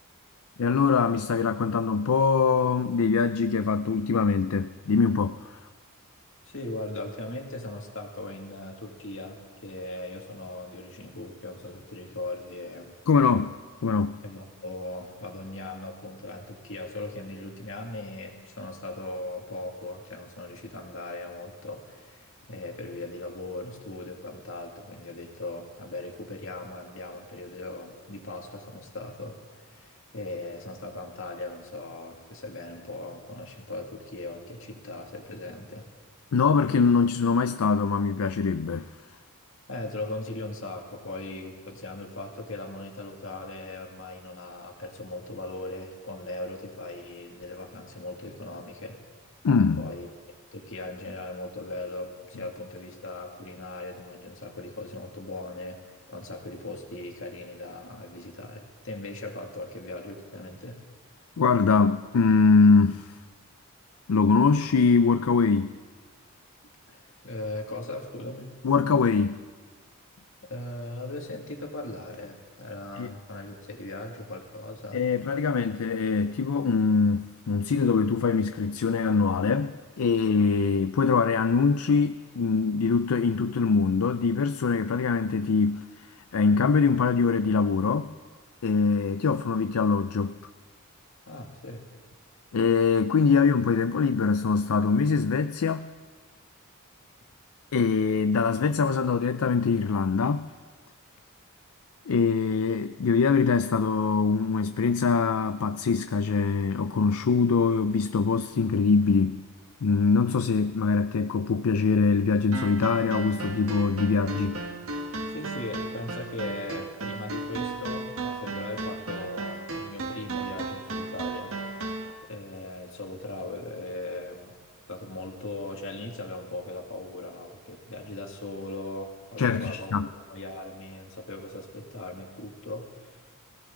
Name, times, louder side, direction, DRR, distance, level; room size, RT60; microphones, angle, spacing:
voice 1, 0.6-5.6 13.1-13.5 13.8-14.2 36.3-38.9 49.4-49.9 61.4-63.2 64.1-65.7 68.6-69.4 73.0-73.1 74.9-86.1 86.3-88.1 88.6-90.4 92.5-95.9 97.7-100.5 102.1-109.4 109.8-114.6 129.4-130.1, left 5 dB, 75° left, 11 dB, 0.5 m, -23 dB
voice 2, 6.5-12.9 14.2-35.9 39.7-49.0 49.8-50.1 50.5-60.8 66.9-68.5 70.4-75.0 91.3-91.8 115.3-124.5 124.9-130.0 130.3-133.2, left 2 dB, 60° left, 1 dB, 2.3 m, -39 dB
sound 1, 112.5-122.1, right 3 dB, 70° right, 1.5 m, -35 dB
22.5 x 16.5 x 3.8 m, 1.5 s
head